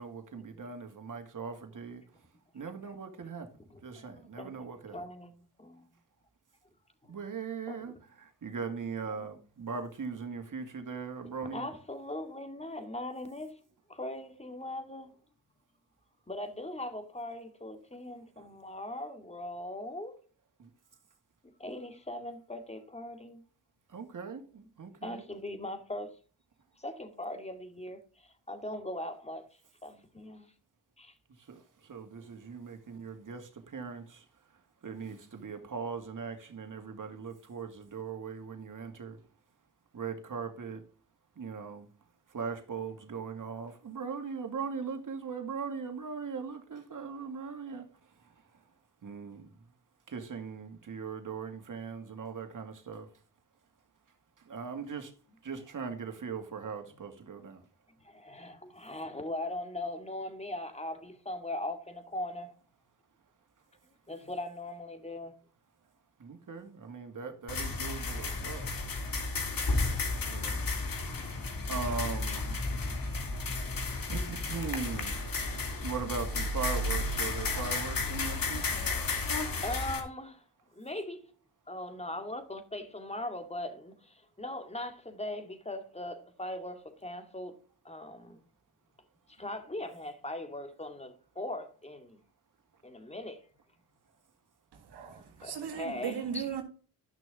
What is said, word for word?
know what can be done if a mic's offered to you. Never know what could happen. Just saying. Never know what could happen. Well, you got any uh, barbecues in your future there, Brony? Absolutely not. Not in this crazy weather. But I do have a party to attend tomorrow. eighty-seventh birthday party. Okay. Okay. That should be my first, second party of the year. I don't go out much, so yeah. So, so this is you making your guest appearance. There needs to be a pause in action, and everybody look towards the doorway when you enter. Red carpet, you know, flash bulbs going off. Brody, Brody, look this way. Brody, Brody, look this way. Brody. Mm. Kissing to your adoring fans and all that kind of stuff. I'm just just trying to get a feel for how it's supposed to go down. Uh, well, I don't know. Knowing me, I, I'll be somewhere off in the corner. That's what I normally do. Okay. I mean, that, that is doable as well. Um, what about some fireworks? Are there fireworks in your future? Um, maybe. Oh, no, I was going to say tomorrow, but no, not today because the, the fireworks were canceled. Um, Chicago, we haven't had fireworks on the fourth in in a minute. So they didn't, they didn't do it on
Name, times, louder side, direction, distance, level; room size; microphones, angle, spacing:
voice 1, 0.0-2.0 2.5-3.5 3.8-5.0 7.1-11.7 18.4-18.5 20.6-20.7 23.9-25.2 31.4-34.3 34.8-39.2 39.9-40.8 41.4-41.9 42.3-48.6 49.0-49.6 50.1-53.1 54.4-55.1 55.4-57.6 66.2-68.8 69.2-69.4 69.7-69.9 70.3-70.7 71.7-72.6 73.5-75.2 75.8-78.9, right 5 dB, 55° right, 2.2 m, -40 dB
voice 2, 3.7-4.6 4.9-5.9 7.0-7.1 7.7-7.8 11.5-13.6 13.9-15.2 16.3-20.2 21.6-23.4 25.0-26.2 26.8-29.4 29.8-30.5 31.0-31.1 58.0-62.5 64.1-65.3 79.2-80.4 80.7-81.3 81.7-87.6 87.8-88.4 89.3-92.2 92.8-93.4 95.4-96.4, left 1 dB, 15° left, 2.2 m, -40 dB
sound 1, 67.5-80.0, left 3 dB, 60° left, 2.4 m, -33 dB
voice 3, 94.7-96.6, right 8 dB, 85° right, 1.9 m, -37 dB
12.5 x 6.2 x 3.7 m
cardioid pair, 60°, 39 cm